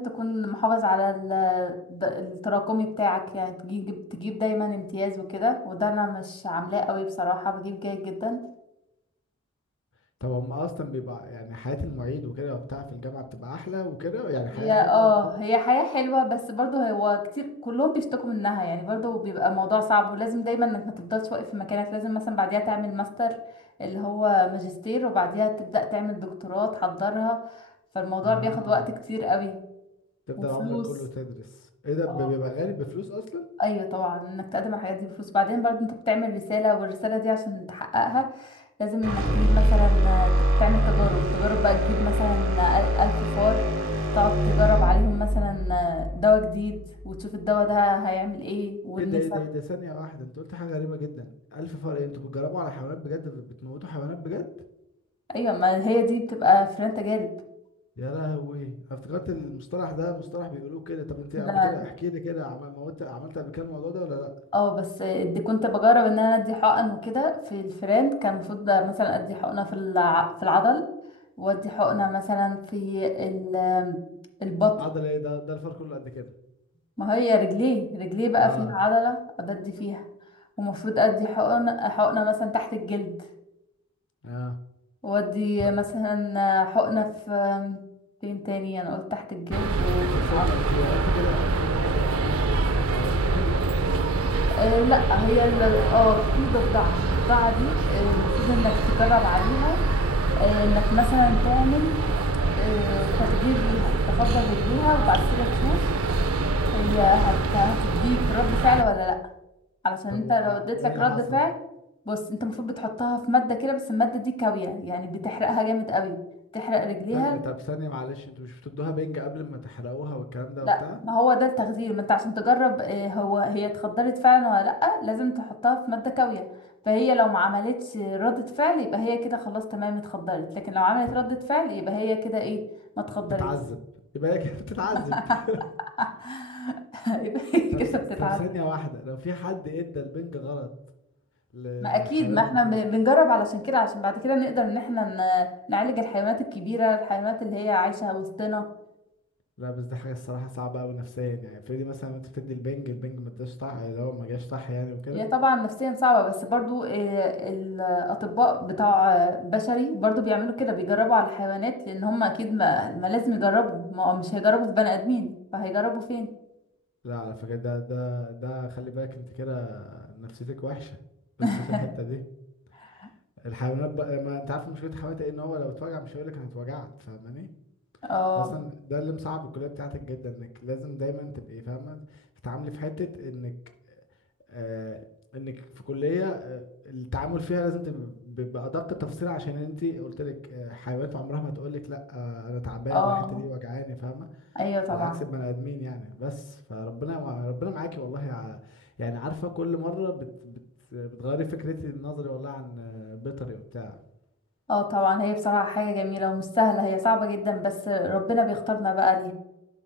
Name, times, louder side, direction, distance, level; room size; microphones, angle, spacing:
voice 1, 0.0-8.4 14.5-23.3 23.8-27.4 27.9-29.6 30.4-30.8 32.2-32.3 33.6-40.3 40.6-43.6 44.1-49.2 55.3-57.3 61.4-61.8 64.5-70.9 71.4-74.0 74.4-74.7 77.0-80.0 80.6-83.1 85.0-87.8 88.2-90.5 94.6-100.1 100.4-101.9 102.6-105.8 106.7-109.2 109.8-111.5 112.1-116.2 116.5-117.4 120.6-120.8 121.0-126.4 126.9-132.6 133.0-133.5 134.9-135.2 136.2-138.4 141.8-148.7 155.1-166.3 171.4-171.9 173.0-173.1 178.1-178.5 192.9-193.4 194.5-195.2 204.7-209.3, left 3 dB, 25° left, 0.9 m, -25 dB
voice 2, 10.2-15.3 28.2-28.9 30.3-33.5 49.0-54.4 58.0-64.3 74.8-76.3 78.4-78.8 84.2-84.5 85.6-85.7 89.9-93.6 107.3-107.9 110.1-111.4 117.1-121.0 131.1-131.2 133.4-133.8 134.1-135.6 137.7-137.8 138.2-140.7 141.5-142.8 149.6-155.2 167.0-171.0 171.4-172.2 173.4-177.5 178.4-183.5 184.5-185.0 185.3-194.3 194.9-200.6 200.9-203.9, left 2 dB, 60° left, 0.5 m, -32 dB
sound 1, 39.0-47.2, equal, 65° right, 1.4 m, -23 dB
sound 2, 89.5-108.8, right 3 dB, 85° right, 0.6 m, -24 dB
11.0 x 5.7 x 2.2 m
head